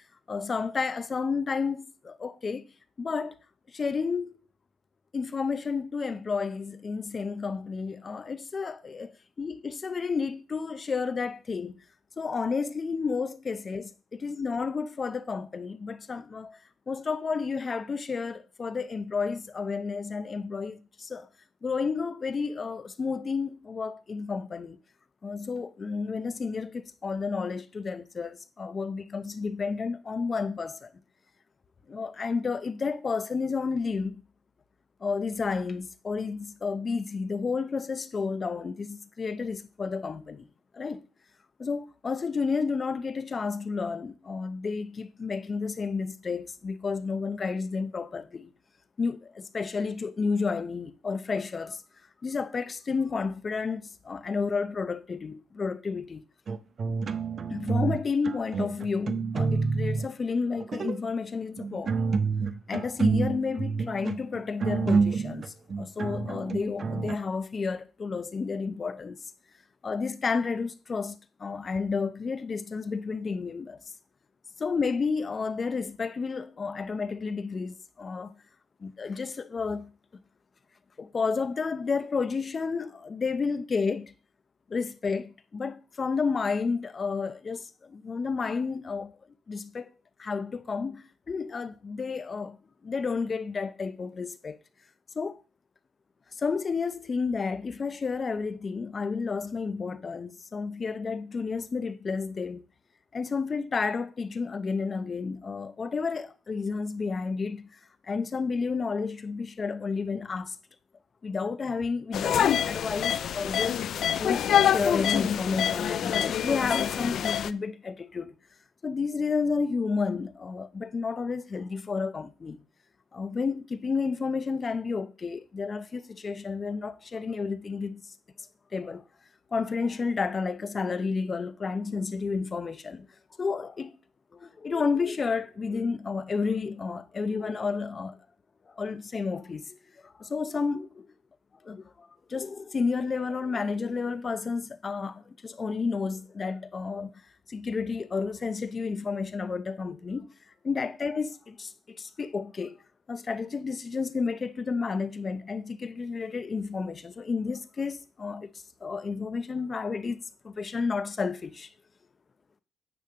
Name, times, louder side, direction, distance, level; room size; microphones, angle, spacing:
voice 1, 0.3-2.7 3.0-3.4 3.7-4.4 5.1-11.7 12.2-16.6 16.9-21.3 21.6-24.8 25.2-30.9 31.9-34.2 35.0-40.5 40.7-41.0 41.6-48.5 49.0-51.8 52.2-56.2 57.5-61.9 62.7-69.3 69.8-73.8 74.6-78.4 78.8-79.9 81.0-84.1 84.7-89.2 89.5-89.9 90.2-92.6 92.8-94.6 95.1-95.4 96.3-102.6 103.1-110.6 111.2-118.3 118.8-122.6 123.1-128.1 128.7-129.0 129.5-133.1 133.4-133.9 134.3-138.2 138.7-141.1 141.6-147.2 147.5-150.3 150.6-152.8 153.1-160.2 160.4-161.7, left 5 dB, 35° left, 0.7 m, -31 dB
sound 1, 56.5-58.0 58.2-60.1 60.6-61.0 61.6-67.1, right 5 dB, 50° right, 0.7 m, -28 dB
sound 2, 112.1-117.5, left 10 dB, 70° left, 0.4 m, -26 dB
9.4 x 3.5 x 6.9 m
cardioid pair, 90°, 0 cm